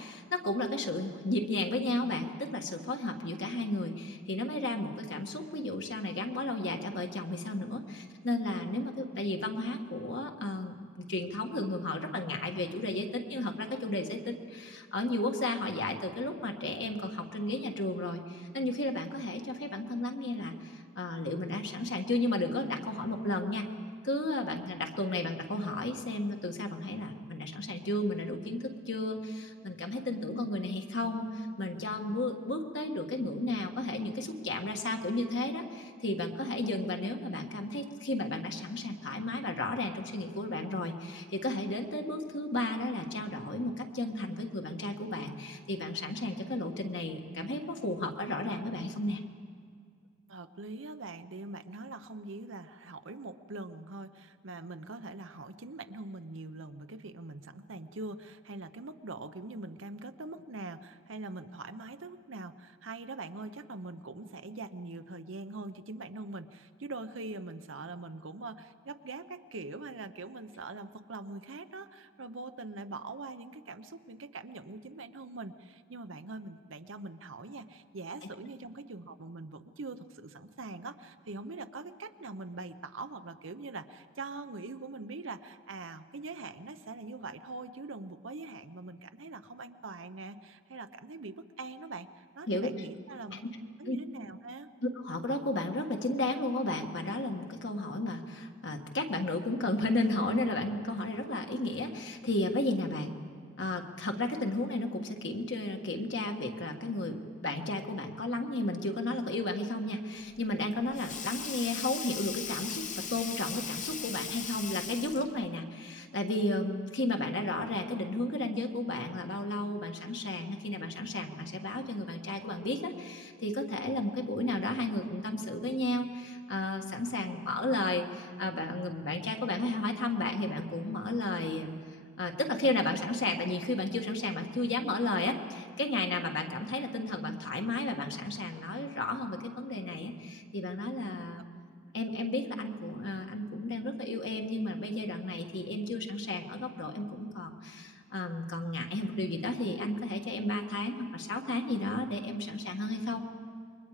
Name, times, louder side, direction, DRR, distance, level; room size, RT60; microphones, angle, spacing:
voice 1, 0.0-23.6 24.0-49.2 92.5-92.7 93.3-93.4 93.8-94.0 94.8-103.1 103.6-112.8 113.1-131.7 132.2-141.4 141.9-153.2, left 2 dB, 65° left, 3 dB, 1.7 m, -33 dB
voice 2, 50.3-94.7, right 3 dB, 90° right, 10 dB, 0.9 m, -43 dB
Sink (filling or washing), 110.3-115.5, left 7 dB, 40° left, 1.0 m, -39 dB
28.0 x 23.0 x 5.0 m, 2.1 s
head